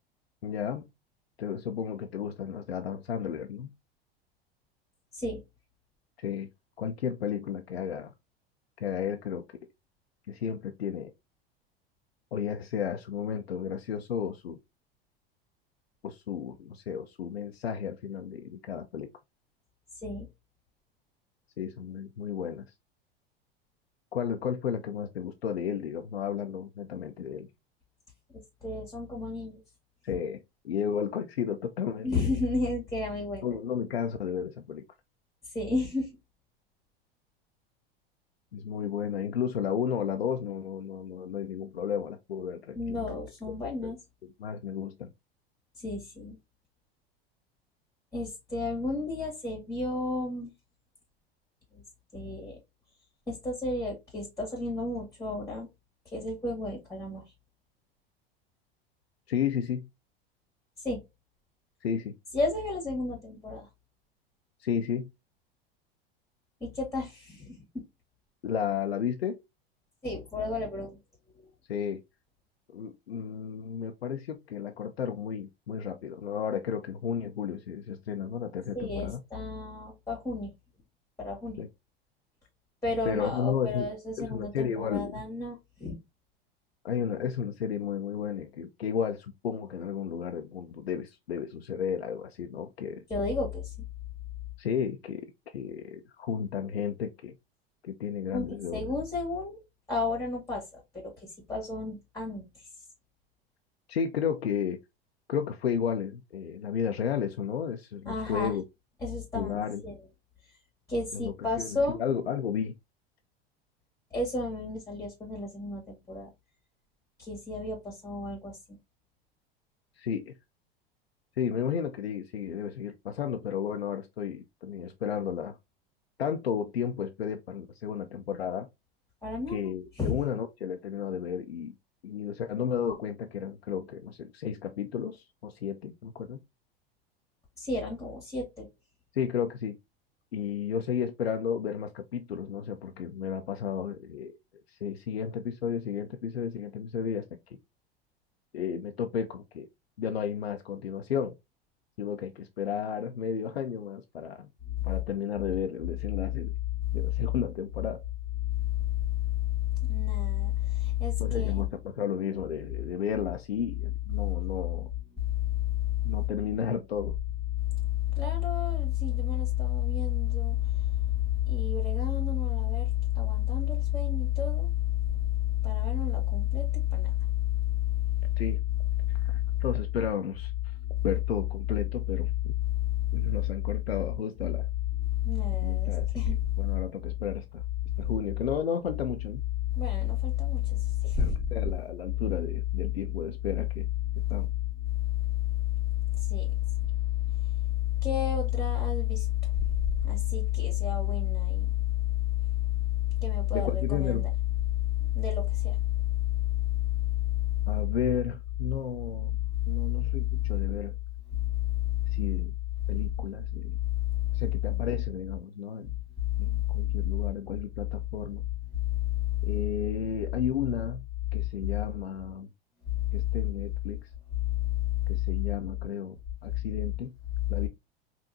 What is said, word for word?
Ya, te- supongo que te gustan las de Adam Sandler, ¿no? Sí, Sí, cualquier película que haga, que haga él, creo que, que siempre tiene, o ya sea su momento gracioso o su, o su, no sé, o su mensaje al final de, de cada película. sí. Sí, son muy, muy buenas. ¿Cuál, cuál fue la que más te gustó de él, digamos, no hablando netamente de él? Este, son como niños. Sí, y yo igual coincido totalmente. Es que era muy buena. No, no me canso de ver esa película. Sí, Es muy buena. Incluso la uno o la dos no, no, no, no, no hay ningún problema. Las puedo ver no, tranquilamente. son buenas. Más me gustan. Sí, sí. Este, algún día se vio, este, esta serie que está saliendo mucho ahora, que es el juego de calamar. Sí, sí, sí. Sí, Sí, sí. sí, ya se vio la segunda temporada. Sí, sí. ¿Y qué tal? ¿La, la viste? Sí, por algo le pregunto. Sí. Mm, mm, me pareció que la cortaron muy, muy rápido, ¿no? Ahora creo que en junio, julio se, se estrena, ¿no? La tercera Sí, temporada. está para junio, para junio. Sí. Pero Pero no, no, es, pero un- esa es una segunda serie igual. temporada no. Hay una, es una serie muy, muy buena y que, que igual supongo que en algún lugar del mundo debe, su- debe suceder algo así, ¿no? Que Yo digo que sí. sí, que, que juntan gente que, que tiene Aunque grandes deudas. según, según, ahora no pasa, pero que sí pasó an- antes. Sí, creo que, creo que fue igual en, eh, en la vida real eso, ¿no? Es los Ajá, juegos, eso estaban lugares, diciendo. Que las sí locaciones, sí, pasó, algo, algo vi. eso a mí me salió después de la segunda temporada. Que sí había pasado algo así. Sí, sí, me imagino que sí, sí, debe seguir pasando, pero bueno, ahora estoy también esperándola. Tanto tiempo esperé para la segunda temporada Para nada. que en una noche la he terminado de ver y, y, o sea, no me he dado cuenta que eran, creo que, no sé, seis capítulos o siete, no me acuerdo. Sí, eran como siete. Sí, creo que sí. Y yo seguía esperando ver más capítulos, ¿no? O sea, porque me la ha pasado eh, sí, siguiente episodio, siguiente episodio, siguiente episodio, y hasta que eh, me topé con que ya no hay más continuación, sino que hay que esperar medio año más para, para terminar de ver el desenlace de, de la segunda temporada. Nada. Es Pues a mí me que gusta pasar lo mismo, de, de, de verla así, no, no, no terminar todo. claro, sí, yo me la estaba viendo y bregándonos a ver, aguantando el sueño y todo, para vernos la completa y para nada. Sí, todos esperábamos ver todo completo, pero nos han cortado justo a la Nada, mitad, es así que, que bueno, ahora toca esperar hasta, hasta junio, que no, no falta mucho, ¿no? bueno, no falta mucho, eso sí. Espero que esté a la, a la altura de, del tiempo de espera que, que estamos. Sí, sí. ¿Qué otra has visto? Así que sea buena y que me De puedas cualquier género. recomendar, de lo que sea. A ver, no, no, no soy mucho de ver así películas, eh, o sea, que te aparecen, digamos, ¿no? En, en cualquier lugar, en cualquier plataforma. Eh, hay una que se llama, que está en Netflix, que se llama, creo, Accidente. La vi.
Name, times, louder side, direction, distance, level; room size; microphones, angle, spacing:
voice 1, 0.4-0.9 1.4-3.7 6.2-6.5 6.8-8.1 8.8-9.4 10.3-11.1 12.3-14.6 16.0-19.1 21.6-22.7 24.1-27.5 30.0-32.4 33.4-34.8 38.5-43.2 43.8-43.9 44.2-45.1 59.3-59.9 61.8-62.1 64.6-65.1 68.4-69.4 71.7-72.0 72.7-79.2 81.6-81.7 83.0-83.9 84.2-85.2 86.8-93.0 94.6-97.3 97.8-98.9 103.9-104.8 105.3-108.6 109.3-109.8 111.1-112.8 120.0-120.3 121.4-125.6 126.2-128.7 129.5-131.7 132.0-136.4 139.1-139.8 140.3-144.3 144.7-147.6 148.5-149.7 150.0-151.3 152.0-154.5 154.8-156.5 156.9-158.0 161.2-164.9 166.0-167.2 178.4-178.6 179.1-180.5 181.0-182.5 183.1-184.7 185.5-187.6 188.0-189.4 191.2-193.9 194.3-194.5 203.5-204.3 207.7-209.4 209.7-210.9 212.1-212.5 212.9-213.8 214.3-215.9 216.4-218.5 219.4-221.0 221.3-222.5 223.1-224.1 225.1-227.1 227.5-227.7, left 8 dB, 80° left, 0.6 m, -33 dB
voice 2, 28.6-29.6 30.1-30.2 32.0-33.4 35.4-36.1 42.7-44.0 45.8-46.4 48.1-50.5 51.7-51.8 52.1-52.6 53.3-55.7 56.0-57.2 60.8-61.0 62.3-63.7 66.6-67.8 70.0-71.0 78.7-80.5 81.2-81.6 82.8-86.0 93.1-93.7 98.3-99.6 99.9-102.7 108.0-108.6 109.0-110.0 110.9-112.0 114.1-116.3 117.2-118.6 129.2-129.7 130.0-130.2 137.6-138.7 154.7-155.0 156.8-157.1 158.4-161.6 164.2-164.3 165.1-166.2 167.5-178.4 179.0-179.6 180.8-181.0 182.6-183.4 185.0-186.8 187.9-188.1 189.6-191.5 194.1-194.5 194.9-204.3 204.7-207.9 209.4-210.7 211.3-212.3 212.8-213.1 213.8-214.4 216.2-217.1 218.7-219.6 221.3-221.5 222.9-223.4 224.3-225.3 226.5-226.7 227.3-227.6, left 9 dB, 10° left, 1.8 m, -30 dB
5.3 x 2.7 x 2.7 m
figure-of-eight pair, 85°, 31 cm